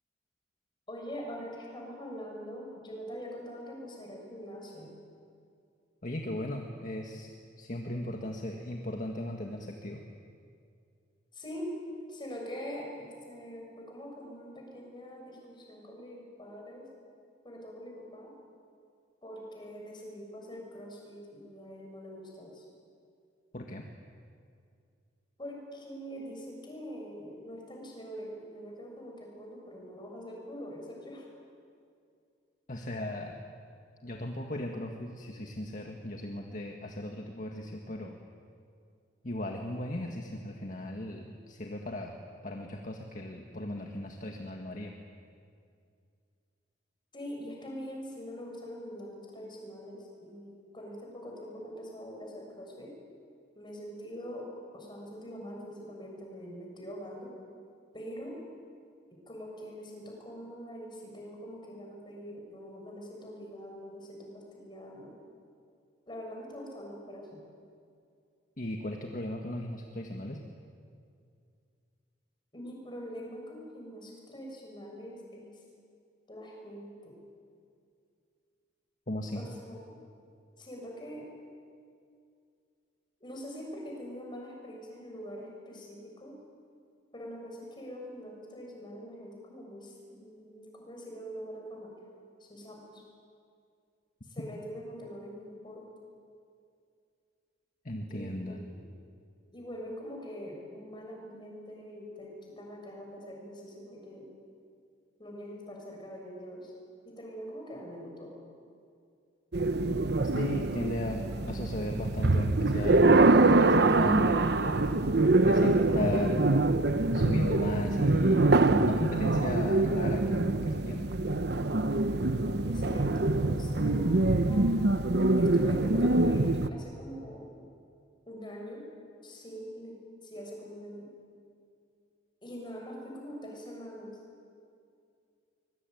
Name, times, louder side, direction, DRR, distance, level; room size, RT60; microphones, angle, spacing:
voice 1, 0.9-4.9 11.3-11.7 12.1-16.9 17.4-18.3 19.2-22.6 25.4-31.3 47.1-52.9 53.6-57.3 57.9-58.4 59.1-65.2 66.1-67.4 72.5-75.5 76.3-77.2 79.4-80.0 80.6-81.3 83.2-86.4 87.1-91.9 92.4-93.0 94.3-95.9 98.1-98.8 99.5-104.3 105.2-106.7 107.0-108.4 122.6-124.1 124.4-124.7 125.4-127.4 128.3-128.9 129.2-131.1 132.4-134.2, equal, 25° left, 0 dB, 7.2 m, -43 dB
voice 2, 6.0-7.3 7.6-10.0 23.5-23.8 32.7-33.4 34.0-38.2 39.2-42.2 42.4-44.9 68.6-70.4 79.1-79.4 97.8-98.6 110.4-113.2 113.5-114.9 115.4-116.5 117.1-121.1, left 1 dB, 45° left, 2 dB, 1.8 m, -36 dB
sound 1, 109.5-126.7, right 2 dB, 60° right, 1.0 m, -25 dB
24.5 x 23.0 x 9.4 m, 2.3 s
head